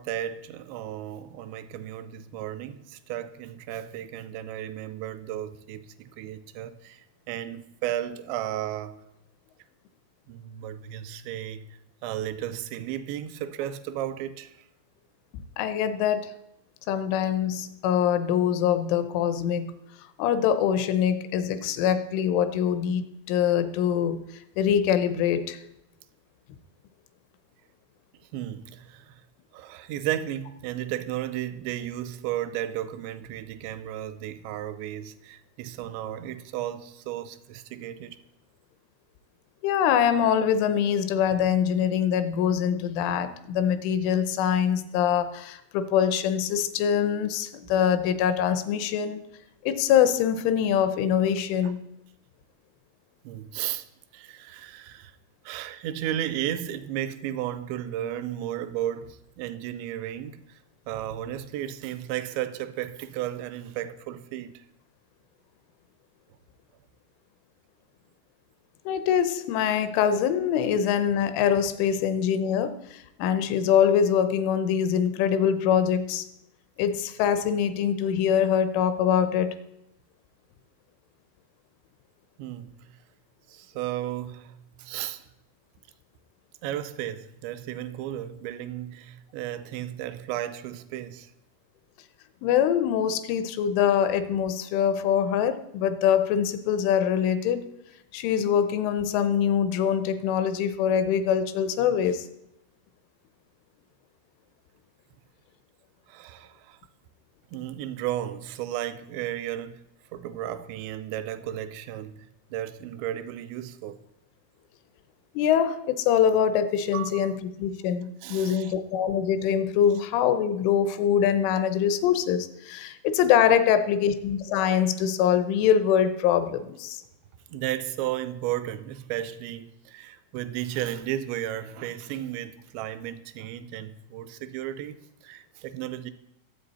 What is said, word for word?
That uh, on my commute this morning, stuck in traffic, and then I remembered those gypsy creatures and felt uh, mm, what we can say a little silly being stressed about it. I get that sometimes a dose of the cosmic or the oceanic is exactly what you need uh, to recalibrate. Hmm. Exactly, and the technology they use for that documentary, the cameras, the R O Vs, the sonar, it's all so sophisticated. Yeah, I am always amazed by the engineering that goes into that. The material science, the propulsion systems, the data transmission. It's a symphony of innovation. Hmm. It really is. It makes me want to learn more about engineering. Uh, honestly, it seems like such a practical and impactful feat. It is. My cousin is an aerospace engineer and she is always working on these incredible projects. It's fascinating to hear her talk about it. Hmm. So, aerospace, that's even cooler. Building uh, things that fly through space. Well, mostly through the atmosphere for her, but the principles are related. She is working on some new drone technology for agricultural surveys. Mm, in drones, so like aerial photography and data collection, that's incredibly useful. Yeah, it's all about efficiency and precision, using technology to improve how we grow food and manage resources. It's a direct application of science to solve real world problems. That's so important, especially with the challenges we are facing with climate change and food security. Technology.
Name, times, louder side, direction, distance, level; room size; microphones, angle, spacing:
voice 1, 0.0-9.0 10.3-11.7 12.0-14.6 28.3-29.2 29.5-38.2 51.6-51.7 53.2-53.9 54.1-55.2 55.5-60.6 60.9-64.5 82.4-82.7 83.5-85.2 86.6-91.3 106.1-106.8 107.5-109.8 110.1-114.0 116.9-117.4 118.2-118.7 127.5-136.1, right 12 dB, 80° right, 2.8 m, -34 dB
voice 2, 15.6-16.4 16.9-19.7 20.2-25.6 39.6-49.2 49.6-51.8 68.9-76.3 76.8-79.6 92.4-97.7 98.1-102.3 115.4-127.0, left 8 dB, 85° left, 3.4 m, -24 dB
22.5 x 8.4 x 4.2 m
omnidirectional pair, 5.5 m